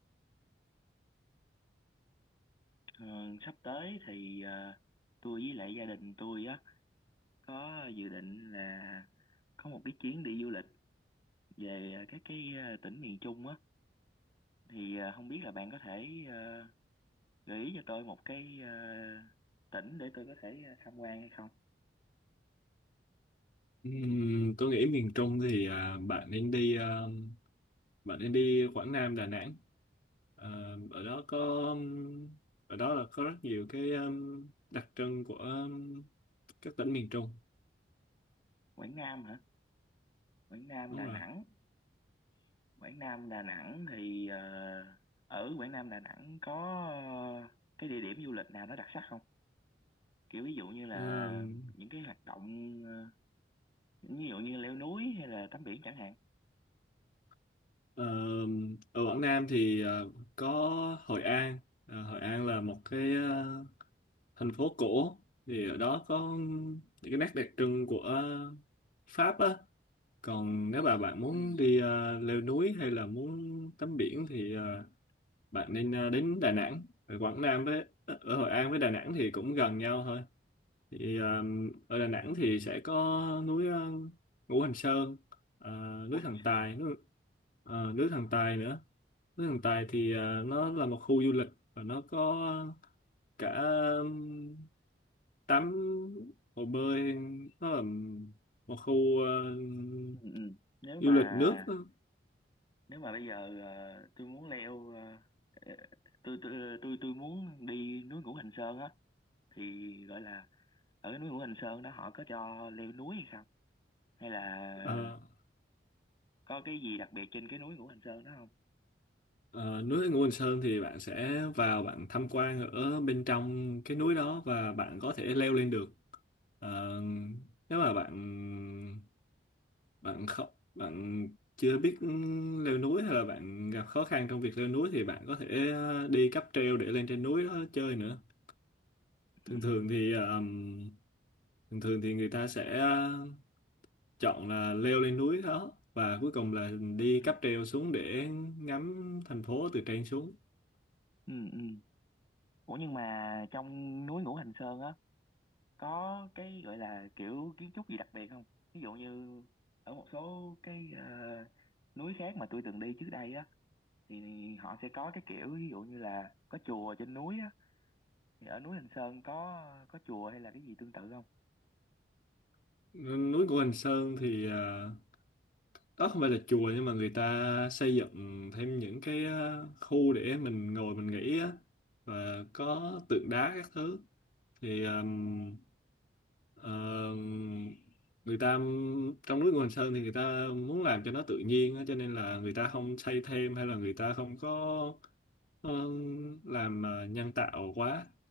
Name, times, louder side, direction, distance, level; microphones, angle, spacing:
voice 1, 2.9-4.8 5.2-6.7 7.5-9.1 9.6-10.7 11.6-13.6 14.7-16.7 17.5-19.3 19.7-21.5 38.8-39.4 40.5-41.5 42.8-45.0 45.3-49.2 50.3-53.1 54.0-56.2 71.3-71.6 86.1-86.6 100.1-101.7 102.9-105.3 105.6-106.0 106.2-108.9 109.5-110.5 111.0-113.4 114.2-115.1 116.5-118.5 139.5-139.7 147.2-147.3 151.3-151.8 152.7-155.0 155.8-158.4 158.7-159.5 159.9-161.5 162.0-163.5 164.1-167.5 168.4-171.3, left 1 dB, 25° left, 5.9 m, -44 dB
voice 2, 23.8-27.4 28.1-29.6 30.4-32.4 32.7-36.1 36.6-37.4 40.9-41.2 50.9-51.7 58.0-61.6 61.9-63.7 64.4-65.2 65.5-68.6 69.1-69.7 70.2-74.9 75.5-80.3 80.9-84.2 84.5-85.2 85.6-87.0 87.7-88.9 89.4-92.8 93.4-94.7 95.5-98.3 98.7-100.2 101.0-101.9 114.8-115.2 119.5-125.9 126.6-129.1 130.0-138.2 139.5-141.0 141.7-143.4 144.2-150.4 172.9-175.0 176.0-181.6 182.1-184.0 184.6-185.6 186.6-187.8 188.3-195.0 195.6-198.1, left 2 dB, 45° left, 2.1 m, -33 dB
head